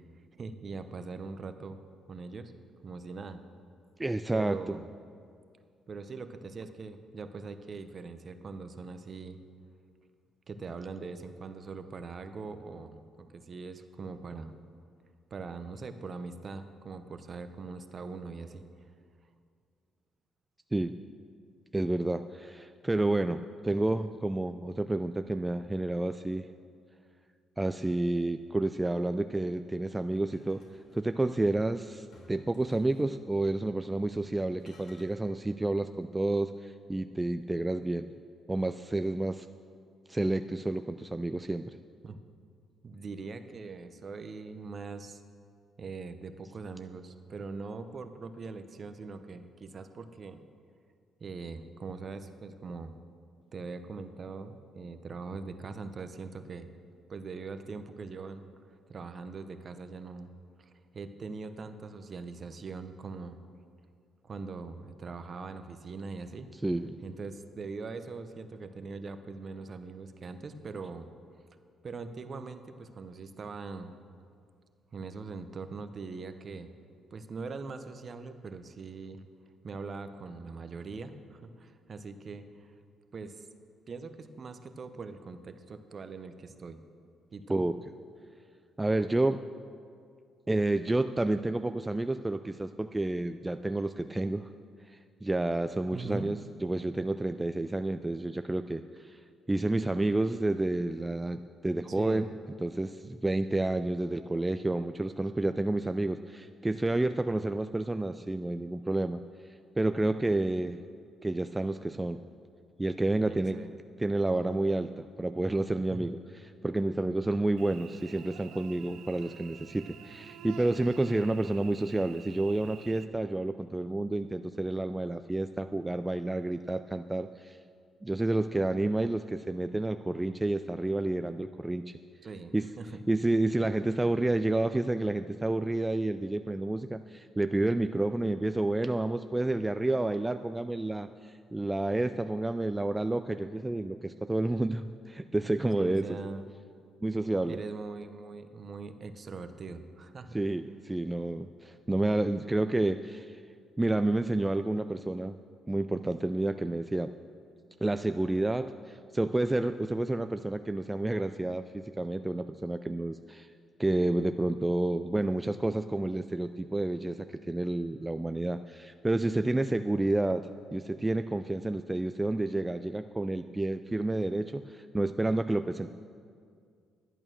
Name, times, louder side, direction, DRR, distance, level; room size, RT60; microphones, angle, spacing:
voice 1, 0.3-1.8 2.1-2.5 2.8-3.4 4.3-4.9 5.9-9.4 10.5-14.5 15.3-18.6 42.0-42.2 42.8-45.2 45.8-50.4 51.2-52.9 53.5-56.7 57.1-58.4 58.9-60.3 60.6-63.4 64.2-66.5 67.0-71.1 71.8-73.9 74.9-76.7 77.1-79.2 79.6-82.7 83.1-83.4 83.9-86.8 87.3-87.6 95.9-96.3 101.9-102.3 113.2-113.7 115.9-116.1 132.2-132.9 145.8-146.4 147.5-150.4, right 4 dB, 45° right, 9 dB, 0.8 m, -41 dB
voice 2, 4.0-4.8 20.7-20.9 21.7-26.5 27.6-30.6 30.9-38.1 38.5-39.5 40.1-41.7 66.6-67.0 87.5-87.7 88.8-89.4 90.5-94.5 94.9-99.2 99.5-102.3 102.6-109.2 109.8-110.8 111.2-112.3 112.8-113.6 114.0-116.2 116.6-127.6 128.0-131.9 132.5-132.6 133.1-146.2 147.0-147.6 150.3-153.4 153.8-155.3 155.7-157.1 157.8-163.5 163.8-175.9, right 2 dB, 15° right, 9 dB, 0.3 m, -30 dB
sound 1, 30.3-31.6 32.1-33.1 34.0-34.3 34.6-35.1, left 2 dB, 70° left, 2.9 m, -59 dB
Cricket / Buzz, 117.6-123.0, right 9 dB, 80° right, 0.5 m, -49 dB
11.0 x 8.8 x 6.3 m, 2.2 s
cardioid pair, 80°, 0 cm